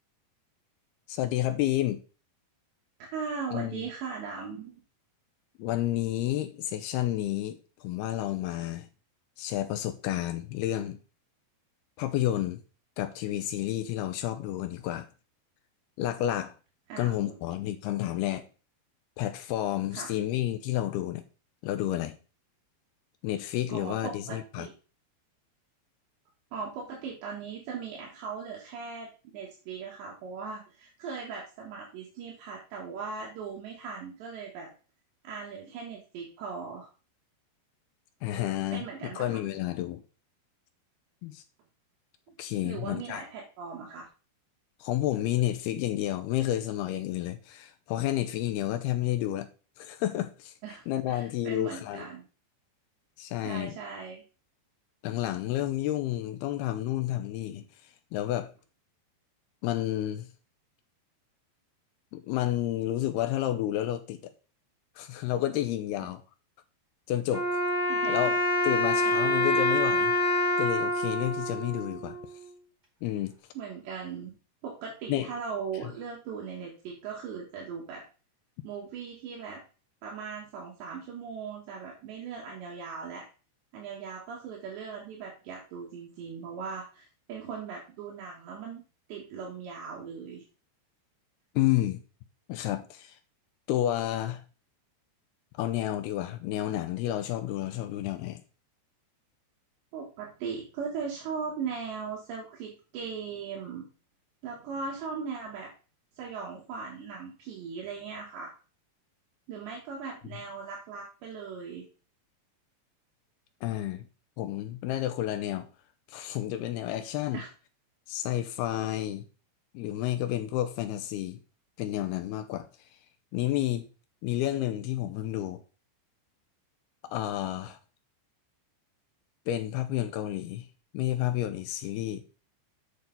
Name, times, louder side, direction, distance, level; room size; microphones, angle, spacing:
voice 1, 1.1-2.0 3.5-3.9 5.6-8.9 9.4-11.0 12.0-12.6 13.0-15.1 16.0-16.5 17.0-18.5 19.2-21.2 21.6-22.2 23.2-24.7 38.2-38.8 39.2-40.0 41.2-41.4 42.4-43.2 44.8-49.5 49.8-50.5 50.9-52.1 53.2-53.7 55.0-57.6 58.1-58.5 59.6-60.3 62.1-64.2 65.0-66.2 67.1-67.5 68.1-68.4 68.6-70.1 70.6-72.2 73.0-73.3 75.1-75.3 91.6-92.0 92.5-93.2 93.7-94.4 95.6-98.4 113.6-114.0 114.4-115.7 116.1-117.4 118.1-119.2 119.7-121.4 121.8-122.7 123.3-123.9 124.2-125.6 127.0-127.8 129.5-130.7 130.9-132.2, left 13 dB, 80° left, 2.4 m, -30 dB
voice 2, 3.0-4.7 16.9-17.4 19.9-20.1 23.7-24.7 26.5-34.7 35.2-36.9 38.7-39.4 42.6-44.1 50.6-52.2 53.4-54.2 67.9-68.2 69.1-69.4 73.6-74.3 74.6-78.0 78.6-79.6 80.0-83.2 83.7-88.8 89.1-90.4 99.9-103.9 104.4-105.7 106.2-108.5 109.5-111.8 117.3-117.5, right 5 dB, 75° right, 3.9 m, -39 dB
Wind instrument woodwind instrument, 67.3-72.5, left 1 dB, 30° right, 0.8 m, -27 dB
8.2 x 6.7 x 4.0 m
omnidirectional pair, 5.1 m